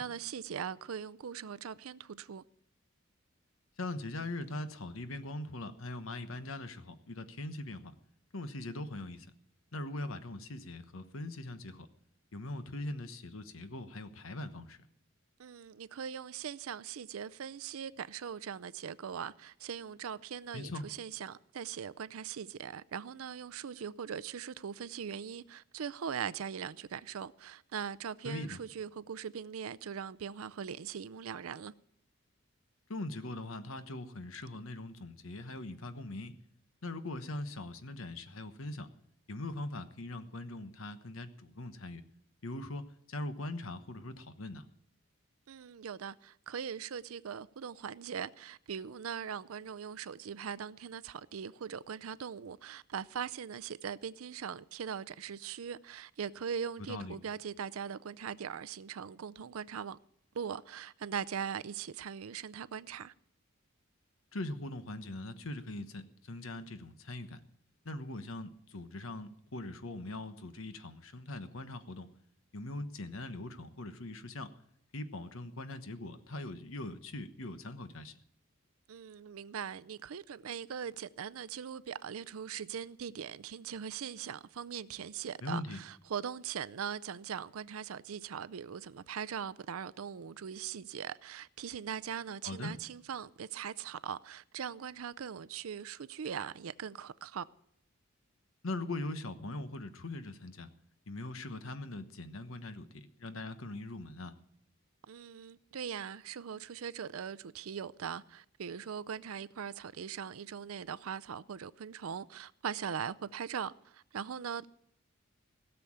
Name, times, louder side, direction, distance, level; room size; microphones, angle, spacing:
voice 1, 0.0-2.4 15.4-31.7 45.5-60.0 60.3-63.1 78.9-97.4 105.1-114.7, right 7 dB, 80° right, 0.5 m, -41 dB
voice 2, 3.8-7.9 8.3-9.3 9.7-11.9 12.3-14.8 20.5-20.9 28.2-28.6 32.9-36.3 36.8-38.9 39.3-42.0 42.4-44.7 56.9-57.2 64.3-67.4 67.8-72.1 72.5-74.5 74.9-78.2 85.4-85.8 92.4-92.7 98.6-100.7 101.1-104.3, left 2 dB, 75° left, 1.2 m, -41 dB
17.0 x 7.0 x 8.6 m
head